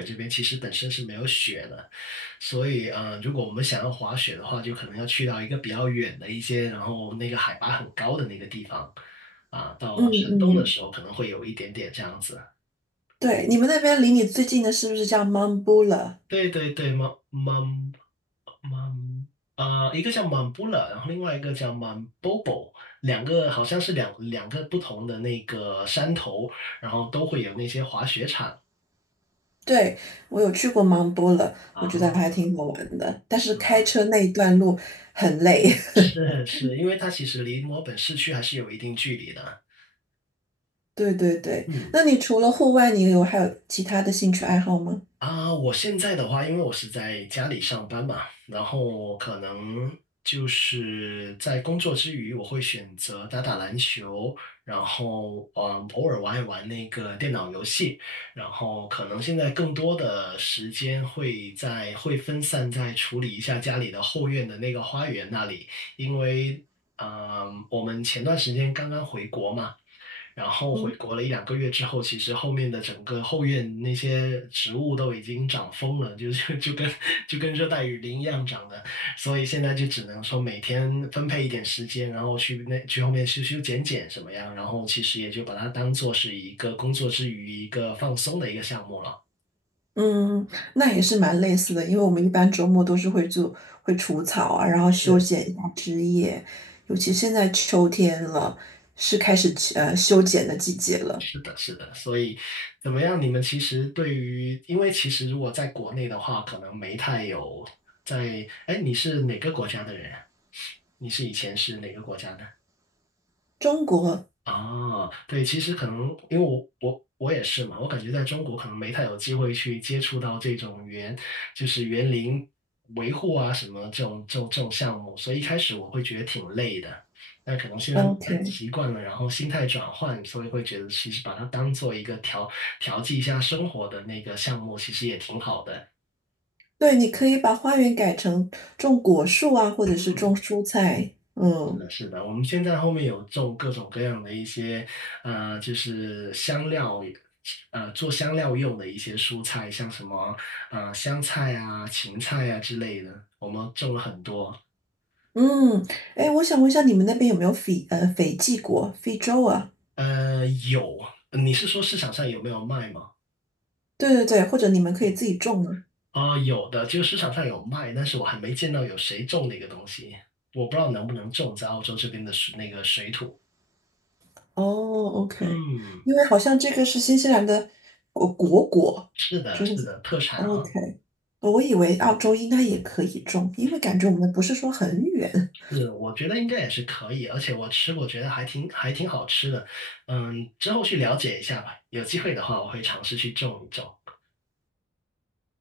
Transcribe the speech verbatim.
这边其实本身是没有雪的，所以呃，如果我们想要滑雪的话，就可能要去到一个比较远的一些，然后那个海拔很高的那个地方啊。到嗯深冬的嗯。时候可能会有一点点这样子。对，你们那边离你最近的是不是叫 Mambula？对对对，Mam Mam Mam 啊，一个叫 Mambula，然后另外一个叫 Mambobo，两个好像是两两个不同的那个山头，然后都会有那些滑雪场。对，我有去过 Mambula，我觉得啊。还挺好玩的，但是开车那一段路很累。是是，因为它其实离墨尔本市区还是有一定距离的。对对对，嗯。那你除了户外，你有还有其他的兴趣爱好吗？啊，我现在的话，因为我是在家里上班嘛，然后可能就是在工作之余，我会选择打打篮球，然后嗯，偶尔玩一玩那个电脑游戏，然后可能现在更多的时间会在会分散在处理一下家里的后院的那个花园那里，因为嗯，我们前段时间刚刚回国嘛。然后回嗯。国了一两个月之后，其实后面的整个后院那些植物都已经长疯了，就是就跟就跟热带雨林一样长的。所以现在就只能说每天分配一点时间，然后去那去后面修修剪剪什么样，然后其实也就把它当做是一个工作之余一个放松的一个项目了。嗯，那也是蛮类似的，因为我们一般周末都是会做会除草啊，然后修是。剪一下枝叶，尤其现在秋天了，是开始呃修剪的季节了。是的，是的，所以怎么样？你们其实对于，因为其实如果在国内的话，可能没太有在。哎，你是哪个国家的人啊？你是以前是哪个国家的？中国。啊，对，其实可能因为我我我也是嘛，我感觉在中国可能没太有机会去接触到这种园，就是园林维护啊什么这种这种这种项目，所以一开始我会觉得挺累的。但可能现在慢慢 OK。习惯了，然后心态转换，所以会觉得其实把它当做一个调调剂一下生活的那个项目，其实也挺好的。对，你可以把花园改成种果树啊，或者是种蔬菜。嗯。是的，是的，我们现在后面有种各种各样的一些，呃，就是香料，呃，做香料用的一些蔬菜，像什么呃香菜啊、芹菜啊之类的，我们种了很多。嗯，哎，我想问一下，你们那边有没有斐呃斐济果、非洲啊？呃，有，你是说市场上有没有卖吗？对对对，或者你们可以自己种呢？啊、有的，就市场上有卖，但是我还没见到有谁种那个东西，我不知道能不能种在澳洲这边的水那个水土。哦，OK，嗯。因为好像这个是新西兰的果果果，是的，就是是的，特产啊。OK，我以为澳洲应该也可以种，因为感觉我们不是说很远。是，我觉得应该也是可以，而且我吃过，觉得还挺还挺好吃的。嗯，之后去了解一下吧，有机会的话我会尝试去种一种。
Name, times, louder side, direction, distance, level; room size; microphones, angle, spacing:
voice 1, 0.0-12.5 16.3-17.9 18.6-19.2 19.6-28.5 31.8-32.4 33.4-33.8 36.0-39.5 41.7-41.9 45.2-49.9 50.2-66.6 67.0-69.7 70.0-89.2 94.9-95.2 101.2-107.7 108.1-110.2 110.5-110.7 111.0-112.5 114.5-122.4 122.9-135.8 140.0-140.3 141.7-147.1 147.4-154.6 160.0-163.1 165.0-165.1 166.1-170.2 170.5-173.3 175.4-176.0 179.2-180.6 185.7-193.9, left 2 dB, 45° left, 3.9 m, -28 dB
voice 2, 10.0-10.7 13.2-16.1 29.7-36.1 36.6-36.7 41.0-45.0 70.7-70.9 90.0-101.2 113.6-114.2 127.9-128.5 136.8-141.1 141.4-141.8 155.4-159.7 164.0-165.8 174.6-175.6 176.1-177.7 178.2-179.0 179.5-179.8 180.4-180.9 181.4-185.7, equal, 20° right, 1.9 m, -21 dB
11.0 x 4.6 x 2.6 m
head